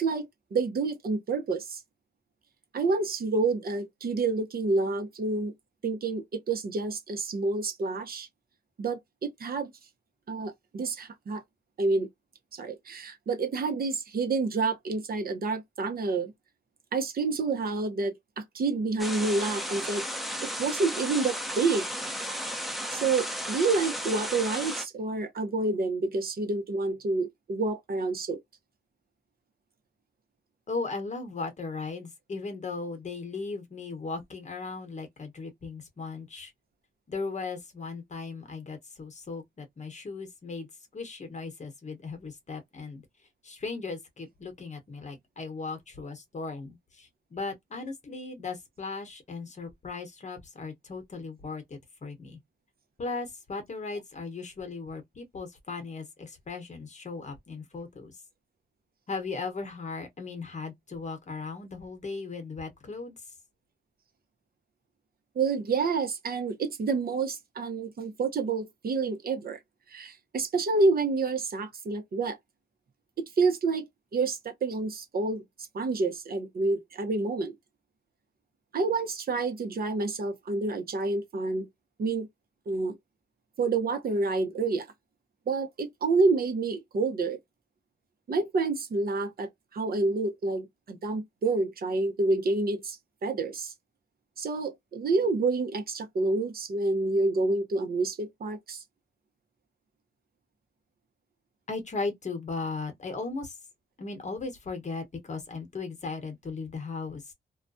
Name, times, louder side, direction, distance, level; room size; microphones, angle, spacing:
voice 1, 0.0-1.8 2.7-5.5 5.8-8.3 8.8-9.7 10.3-11.4 11.8-12.1 12.5-16.3 16.9-20.1 20.6-21.9 22.9-28.4 65.4-69.6 69.9-72.4 73.2-75.4 75.7-77.5 78.7-81.7 82.0-82.3 82.7-83.0 83.6-84.9 85.5-87.4 88.3-93.0 93.2-93.7 94.4-98.8, right 3 dB, 55° right, 0.7 m, -28 dB
sound 1, 19.0-24.8, equal, ahead, 0.7 m, -34 dB
voice 2, 30.7-36.5 37.1-40.7 40.9-43.0 43.4-52.4 53.0-58.2 59.1-63.2 101.7-103.6 104.0-107.2, left 4 dB, 40° left, 0.9 m, -37 dB
2.3 x 2.1 x 2.5 m
cardioid pair, 90°, 18 cm